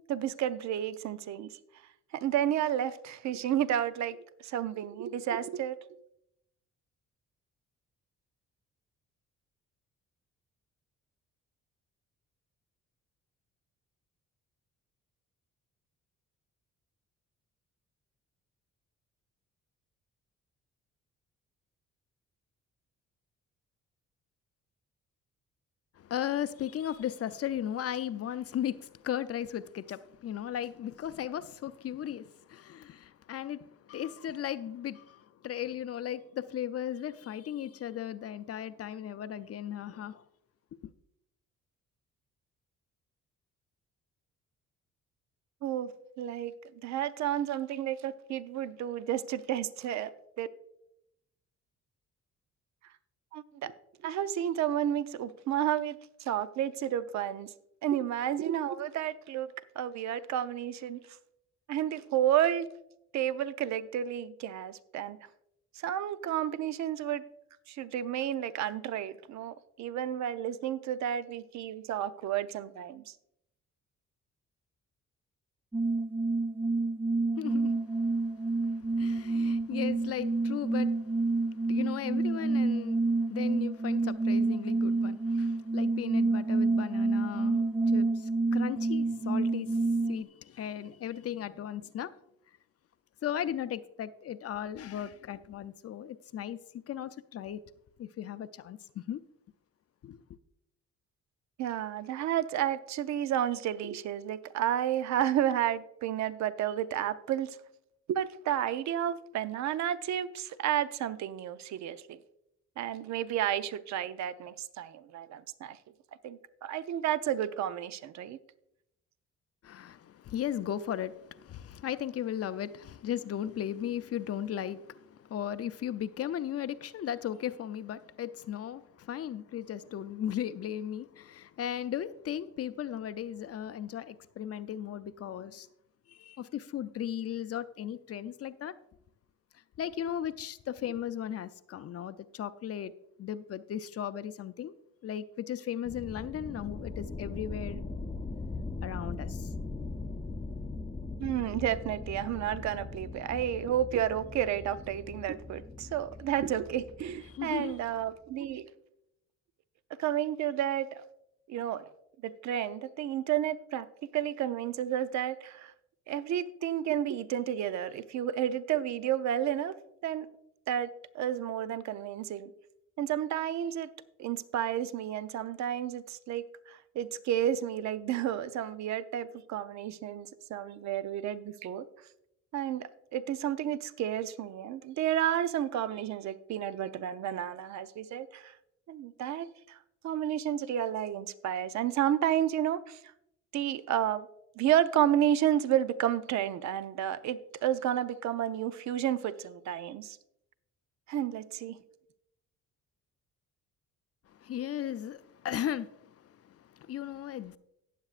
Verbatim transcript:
The biscuit breaks and sinks. And then you're left fishing it out like some mini disaster. Uh, speaking of disaster, you know, I once mixed curd rice with ketchup, you know, like because I was so curious. And it tasted like betrayal, you know, like the flavors were fighting each other the entire time, never again, haha. Oh, like that sounds something like a kid would do just to test uh, their. And I have seen someone mix upma with chocolate syrup once. And imagine how would that look a weird combination. And the whole table collectively gasped. And some combinations would should remain like untried. No, even while listening to that, we feel so awkward sometimes. Yes, like true, but you know everyone, and then you find surprisingly good one, like peanut butter with banana chips, crunchy, salty, sweet, and everything at once. Na, so I did not expect it all work at once. So it's nice. You can also try it if you have a chance. Mhm. Yeah, that actually sounds delicious. Like I have had peanut butter with apples, but the idea of banana chips adds something new, seriously. And maybe I should try that next time while I'm snacking. I think I think that's a good combination, right? Yes, go for it. I think you will love it. Just don't blame me if you don't like, or if you become a new addiction. That's okay for me, but it's no fine. Please just don't bla- blame me. And do you think people nowadays uh, enjoy experimenting more because of the food reels or any trends like that? Like you know, which the famous one has come now, the chocolate dip with the strawberry something, like which is famous in London now. It is everywhere around us. Hmm, definitely. I'm not gonna play. I hope you're okay right after eating that food. So that's okay. And uh, the coming to that, you know, the trend, the internet practically convinces us that everything can be eaten together. If you edit the video well enough, then that is more than convincing. And sometimes it inspires me, and sometimes it's like it scares me, like the some weird type of combinations somewhere we read before. And it is something which scares me. And there are some combinations like peanut butter and banana, as we said, and that combinations really inspires. And sometimes, you know, the uh, weird combinations will become trend, and uh, it is gonna become a new fusion food sometimes. And let's see. Yes, you know,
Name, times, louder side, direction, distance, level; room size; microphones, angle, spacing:
voice 1, 0.1-1.5 2.1-4.2 4.4-5.8 45.6-45.9 46.2-46.5 46.8-50.1 50.4-50.5 53.3-53.7 54.0-57.5 57.8-61.0 61.7-62.7 63.1-65.2 65.8-67.2 67.7-73.1 101.6-107.6 108.1-112.2 112.8-115.8 116.2-118.4 151.2-158.7 160.0-161.0 161.5-161.8 162.2-163.9 164.1-165.7 166.1-169.7 170.0-170.3 170.7-170.9 171.1-172.5 173.0-173.9 174.2-181.8 182.5-188.5 188.9-189.8 190.0-193.0 193.5-194.3 194.6-200.2 201.1-201.8, right 11 dB, 65° right, 0.6 m, -31 dB
voice 2, 26.0-40.2 40.8-40.9 77.4-92.1 93.2-96.6 96.9-97.6 98.0-99.2 100.0-100.2 119.6-135.7 136.1-138.7 139.8-142.9 143.2-144.7 145.0-147.8 148.8-149.5 157.3-157.8 204.3-207.6, left 10 dB, 50° left, 0.5 m, -36 dB
sound 1, 75.7-90.2, right 3 dB, 5° right, 0.3 m, -28 dB
sound 2, 145.8-158.1, left 3 dB, 20° left, 1.0 m, -40 dB
17.5 x 7.6 x 2.4 m
cardioid pair, 90°, 30 cm